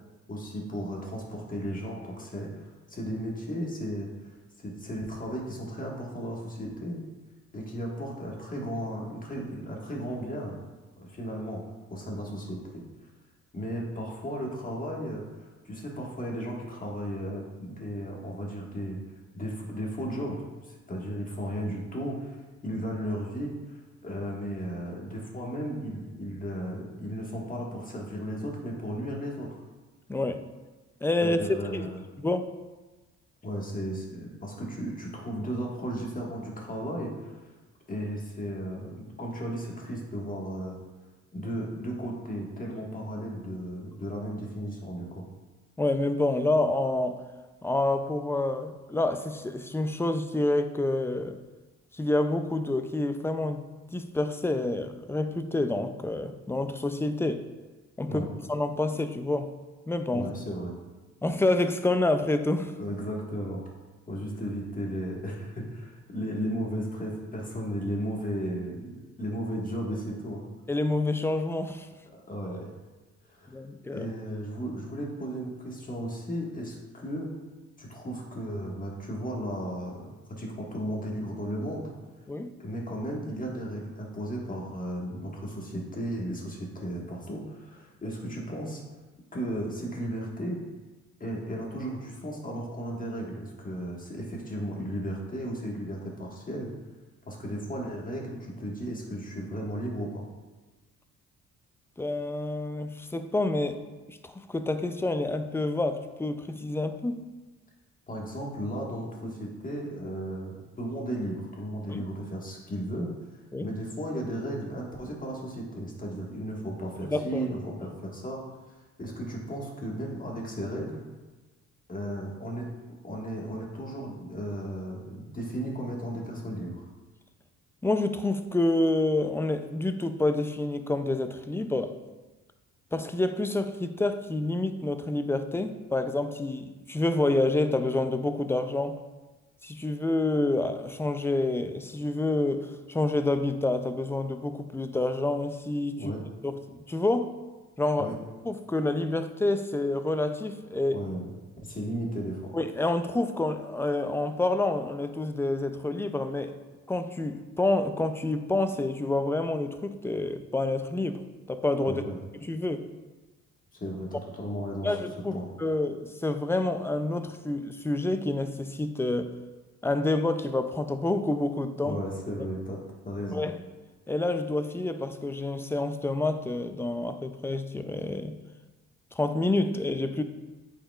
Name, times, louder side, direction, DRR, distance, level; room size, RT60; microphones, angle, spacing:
voice 1, 0.3-4.1 4.6-7.0 7.5-10.6 11.0-11.6 11.9-12.8 13.5-19.0 19.3-29.6 31.2-32.0 33.4-37.4 37.9-40.8 41.3-45.2 58.1-58.3 60.1-60.7 62.8-63.6 64.1-70.5 72.3-72.7 73.3-73.6 73.9-77.3 77.8-81.9 82.6-88.8 89.3-90.6 91.2-96.7 97.2-100.2 108.1-113.1 113.6-118.4 119.0-121.0 121.9-122.7 123.0-126.8 145.9-146.2 148.0-148.1 150.9-151.2 151.6-152.5 161.8-162.2 163.7-165.0 165.3-165.5 171.8-173.4, equal, 25° left, -2 dB, 1.5 m, -35 dB
voice 2, 30.1-30.4 31.0-31.9 32.2-32.5 45.8-47.2 47.6-51.4 51.9-53.7 53.9-57.4 58.0-59.5 59.9-60.3 61.2-62.7 70.7-71.9 73.5-74.1 82.3-82.5 102.0-103.8 104.1-107.2 111.9-112.0 113.5-113.7 117.0-117.4 127.8-131.9 132.9-139.0 139.6-146.1 146.4-147.3 147.8-148.1 148.4-151.0 152.5-156.5 156.9-161.2 161.5-162.0 162.4-162.9 164.8-169.3 169.8-172.0 173.3-173.6 174.1-178.4 179.1-180.2, left 2 dB, 10° left, 9 dB, 0.3 m, -28 dB
8.6 x 5.0 x 2.4 m, 1.2 s
cardioid pair, 90°, 30 cm